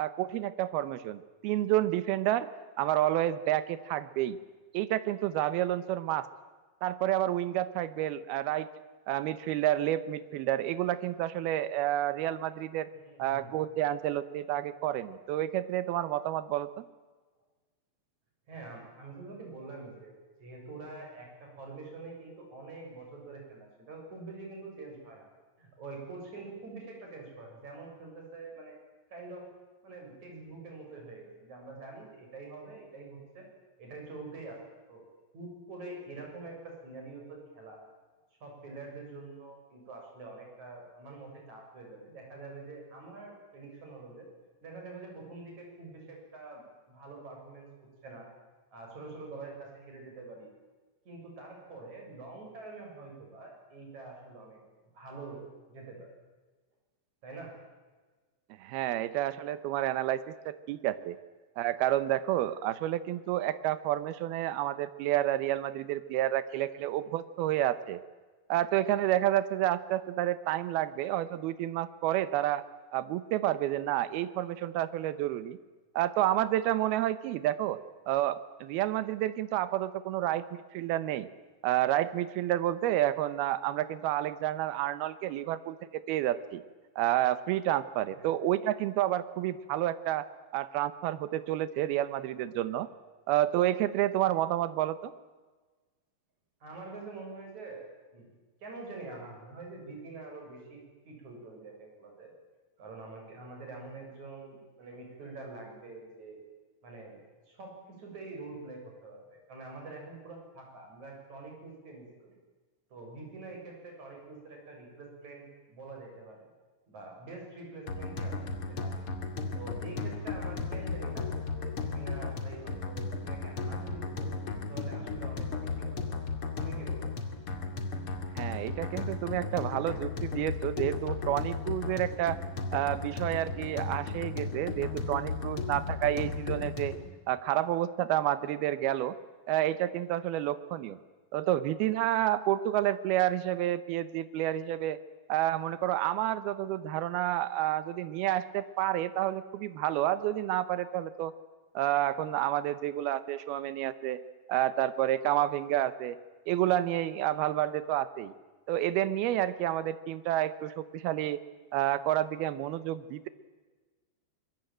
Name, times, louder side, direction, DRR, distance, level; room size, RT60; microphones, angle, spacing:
voice 1, 0.0-2.5 2.8-4.4 4.7-6.3 6.8-8.7 9.1-12.9 13.2-16.9 58.6-61.2 61.6-68.0 68.5-72.7 72.9-75.6 76.0-77.8 78.1-81.3 81.6-85.8 86.1-86.6 87.0-90.3 90.5-92.9 93.3-95.1 128.4-132.4 132.7-136.9 137.3-139.2 139.5-141.0 141.3-145.0 145.3-151.3 151.7-154.2 154.5-156.2 156.5-158.3 158.7-161.4 161.7-163.3, right 13 dB, 85° right, 14 dB, 2.9 m, -29 dB
voice 2, 12.9-13.6 18.5-20.1 20.4-25.3 25.6-28.8 29.1-29.5 29.8-33.5 33.8-34.6 34.9-35.0 35.3-37.8 38.4-44.3 44.6-46.6 46.9-47.7 48.0-48.3 48.7-50.5 51.0-54.6 54.9-55.4 55.7-56.1 57.2-57.5 88.1-88.3 96.6-100.8 101.1-102.3 102.8-106.4 106.8-107.2 107.5-112.4 112.9-116.5 116.9-119.1 119.5-124.3 124.7-126.1 126.6-127.0, right 3 dB, 50° right, 0 dB, 8.4 m, -45 dB
sound 1, 117.9-137.1, left 3 dB, 40° left, 2.8 m, -35 dB
25.5 x 22.5 x 9.1 m, 1.3 s
omnidirectional pair, 4.3 m